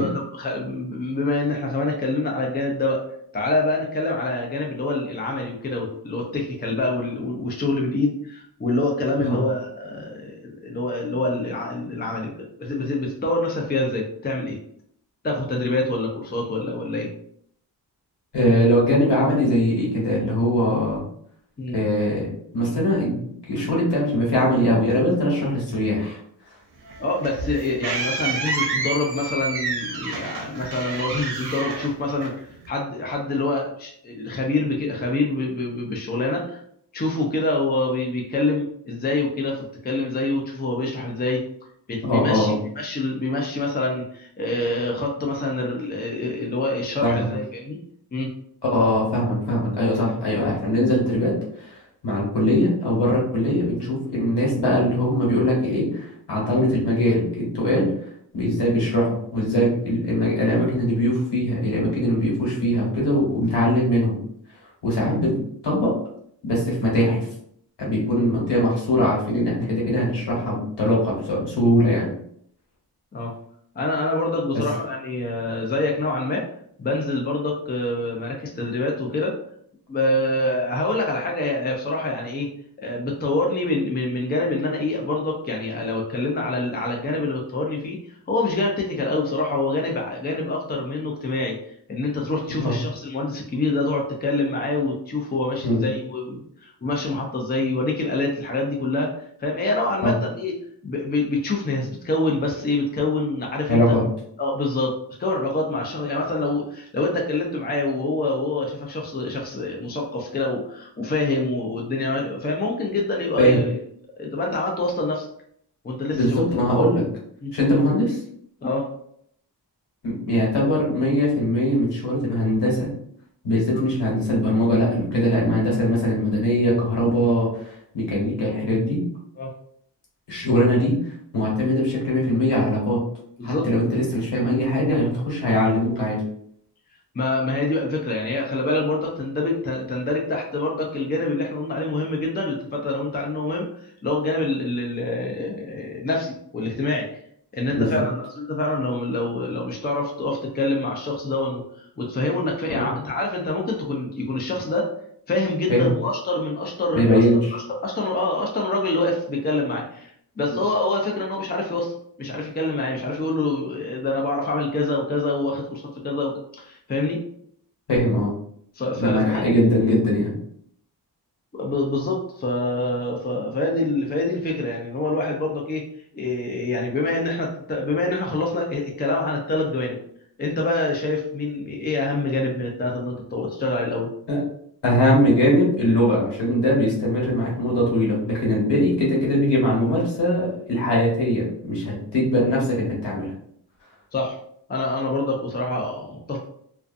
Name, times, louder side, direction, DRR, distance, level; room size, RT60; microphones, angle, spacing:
voice 1, 0.0-3.0 3.3-14.6 15.2-17.1 21.6-21.8 27.0-36.6 36.9-41.4 41.9-47.8 48.1-48.3 73.1-73.3 73.8-76.5 76.8-79.4 79.9-82.5 82.8-88.0 88.3-91.6 91.9-99.1 99.4-100.5 100.8-103.9 104.4-113.8 114.2-115.3 115.8-116.6 117.4-117.5 118.6-118.9 129.4-129.5 133.4-133.7 137.1-147.1 147.5-154.9 155.3-157.2 157.8-167.2 168.7-169.4 171.5-175.8 176.1-180.0 180.4-184.1 194.1-194.4 194.7-196.4, left 2 dB, 25° left, 0 dB, 0.5 m, -26 dB
voice 2, 18.3-21.0 21.7-23.2 23.5-26.2 42.0-42.6 47.0-47.3 48.6-51.8 52.0-57.9 58.3-64.2 64.8-66.0 66.4-67.3 67.8-72.1 74.5-74.6 92.5-92.7 95.6-95.9 100.0-100.1 103.7-104.0 113.4-113.6 116.1-117.0 117.5-118.2 120.0-122.9 123.4-129.0 130.3-133.0 133.4-136.2 147.7-148.0 152.8-152.9 155.7-155.9 156.9-157.5 160.5-160.6 167.9-168.3 169.0-170.4 184.3-184.4 184.8-193.3, left 1 dB, 80° left, -4 dB, 1.2 m, -21 dB
sound 1, 26.8-32.7, right 3 dB, 70° right, 0.6 m, -29 dB
2.4 x 2.3 x 2.5 m, 0.66 s
wide cardioid pair, 85°, 40 cm